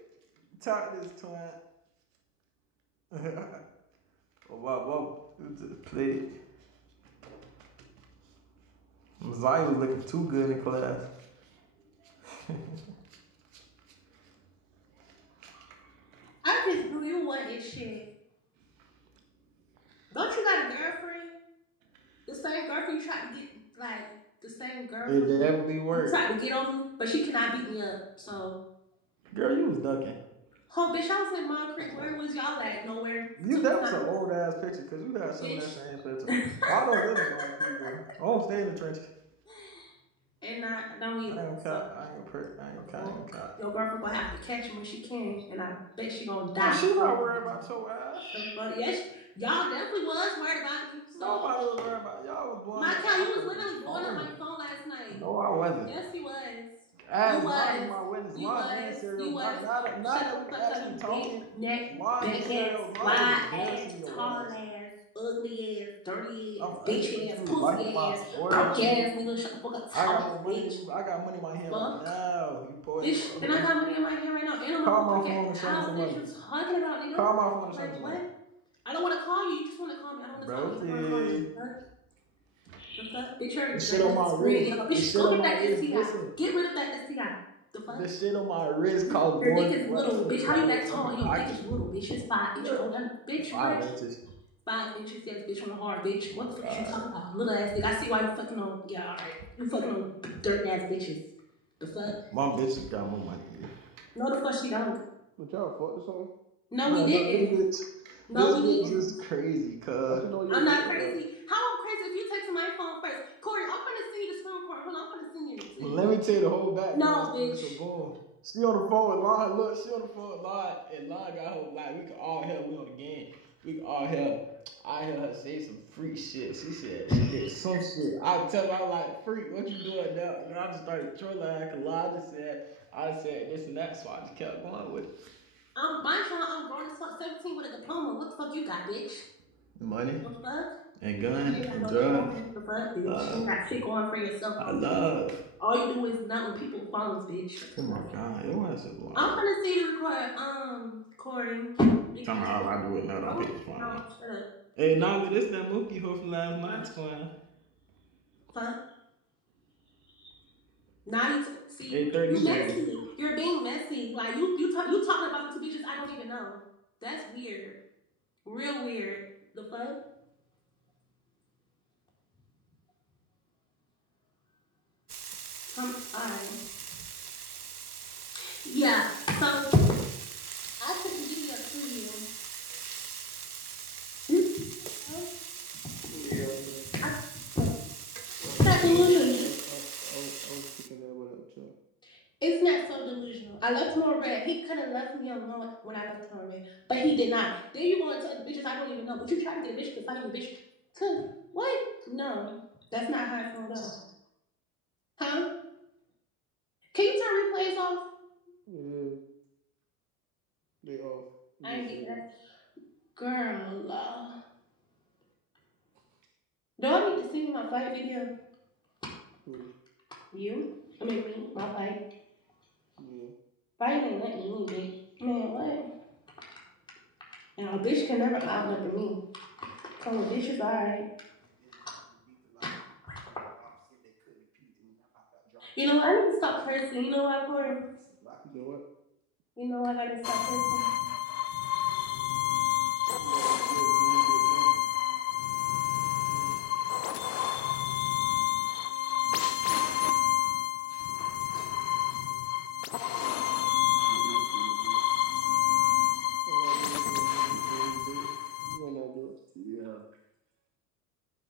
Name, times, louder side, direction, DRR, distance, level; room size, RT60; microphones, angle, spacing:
voice 1, 0.6-1.6 3.1-3.6 4.5-5.1 5.4-6.4 7.2-7.5 9.2-11.1 12.2-12.8 13.5-13.6 15.4-15.8 16.1-16.3 25.1-26.1 29.2-30.2 31.8-32.1 33.4-36.3 36.6-37.5 37.8-39.1 41.3-43.5 46.6-48.3 51.1-53.4 53.9-54.3 55.1-55.9 57.0-61.4 61.9-64.5 66.6-67.1 67.4-69.0 69.9-73.7 74.8-76.2 77.1-78.2 80.4-81.4 82.7-83.0 83.7-84.7 84.9-86.3 87.9-91.8 92.6-92.8 93.5-94.1 96.3-97.0 102.0-104.1 106.9-110.2 115.6-118.2 118.4-123.3 123.6-124.4 124.8-132.6 132.9-135.4 139.8-140.2 141.0-142.4 143.0-143.4 144.7-145.4 147.5-149.4 152.3-154.0 154.8-157.3 161.9-162.7, right 5 dB, 60° right, 5 dB, 1.7 m, -31 dB
voice 2, 16.4-18.0 20.1-21.3 22.3-23.4 23.7-24.1 24.4-25.4 25.9-28.6 30.7-33.3 33.8-34.0 35.4-35.8 36.3-37.9 39.5-39.9 40.4-41.8 43.0-43.2 43.6-47.1 48.1-51.5 52.8-55.2 55.9-56.6 57.3-57.9 58.3-59.6 60.0-60.2 60.5-61.8 62.2-64.9 65.1-70.2 70.5-70.8 71.7-71.9 73.0-75.0 75.2-77.4 77.7-78.3 78.8-81.7 82.8-86.1 86.4-87.3 87.7-88.0 89.0-93.8 94.7-101.2 101.8-102.1 104.1-105.0 106.7-107.5 108.3-109.1 110.5-113.1 113.4-116.1 116.9-117.8 127.1-127.5 129.7-130.0 135.7-139.2 140.4-140.6 141.4-144.8 145.6-148.1 149.1-151.9 152.1-152.5 153.2-153.4 153.7-154.4 156.6-156.8 158.5-158.7 160.2-160.3 161.1-162.0 162.3-166.6 167.0-167.7 168.5-169.2 169.5-170.0 175.7-176.6 178.3-179.8 180.8-182.2 184.3-184.4 184.7-185.3 186.1-186.6 187.0-187.1 187.5-187.7 188.4-189.6 192.0-200.5 200.9-201.2 201.5-201.8 202.1-202.6 202.9-203.9 205.2-205.5 206.9-208.0 211.6-212.2 212.4-212.6 213.2-214.4 216.8-218.3 220.3-220.6 221.0-221.9 223.8-224.9 225.2-225.9 227.6-229.2 229.6-231.0 231.8-231.9 232.6-232.7 233.1-233.2 235.6-237.8 239.6-241.1 251.5-251.7, left 1 dB, 10° left, -3 dB, 4.5 m, -31 dB
voice 3, 105.4-106.3 110.1-111.2 186.5-186.9 188.6-191.7 208.7-209.2 210.8-211.3 211.6-212.3 219.5-219.7 223.0-223.3 230.2-230.3 231.6-231.8 232.3-232.7 233.6-233.7 234.0-234.4 234.8-235.7 236.3-236.4 237.6-237.7 238.2-238.8 243.2-244.8 246.2-246.6 248.6-250.1 253.1-253.7 254.1-255.0 256.5-260.0, right 9 dB, 40° right, 5 dB, 1.1 m, -40 dB
Frying (food), 175.1-190.9, right 7 dB, 85° right, 0.7 m, -41 dB
sound 1, 240.2-258.8, left 16 dB, 35° left, 0.6 m, -28 dB
11.5 x 9.8 x 3.8 m, 0.79 s
figure-of-eight pair, 70°, 44 cm